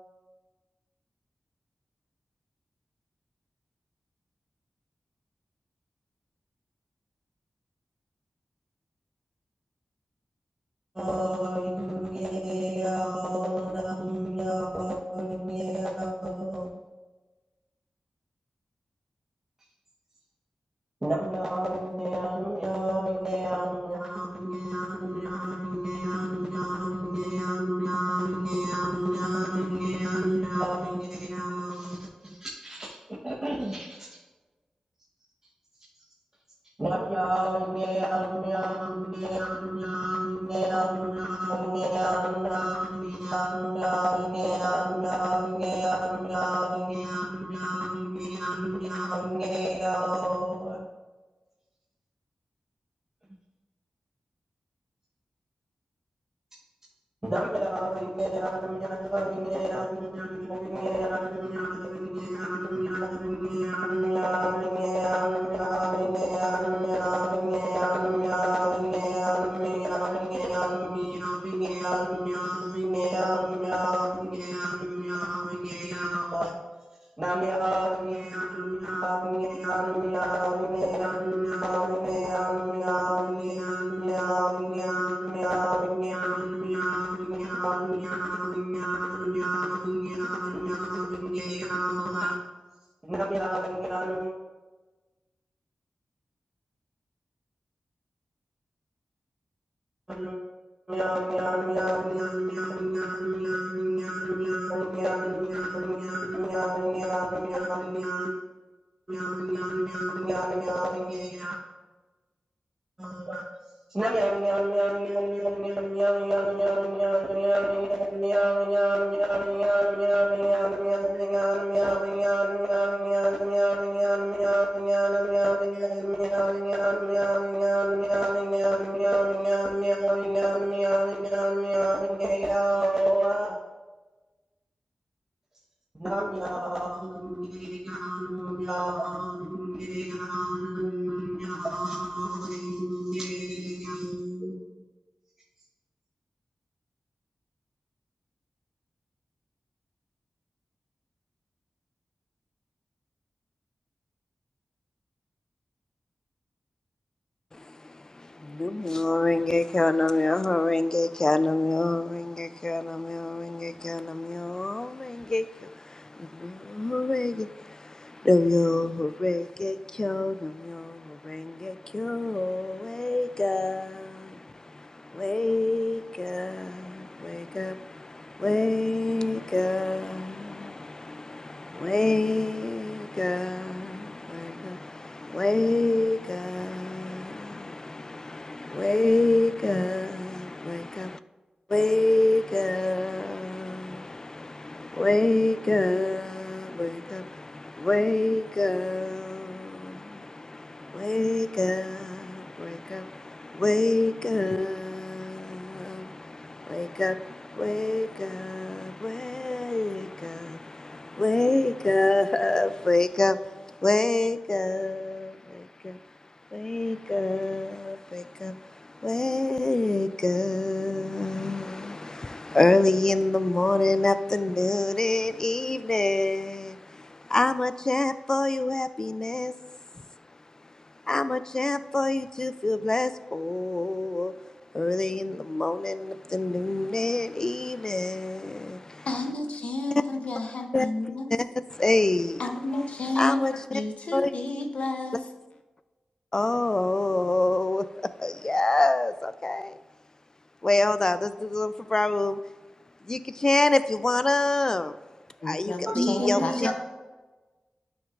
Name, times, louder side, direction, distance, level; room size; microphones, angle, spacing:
voice 1, 10.9-16.7 21.0-32.9 33.2-34.1 36.8-50.9 57.2-76.5 77.2-92.4 93.0-94.3 100.1-100.4 100.9-108.3 109.1-111.6 113.0-113.4 113.9-133.5 136.0-144.7 255.9-256.7, right 1 dB, 20° right, 1.1 m, -28 dB
voice 2, 157.5-191.2 191.7-216.0 216.5-229.5 229.9-230.0 230.6-230.7 231.0-234.4 234.7-239.1 240.0-240.1 240.7-240.9 241.3-241.5 241.7-242.4 243.2-243.8 244.1-244.3 246.3-247.9 248.2-249.8 250.6-252.4 253.0-255.0 255.4-256.7, left 2 dB, 30° left, 0.3 m, -27 dB
voice 3, 239.1-241.3 242.4-245.2 255.4-256.7, left 2 dB, 70° left, 0.8 m, -31 dB
11.5 x 6.0 x 2.5 m
wide cardioid pair, 110°, 2 cm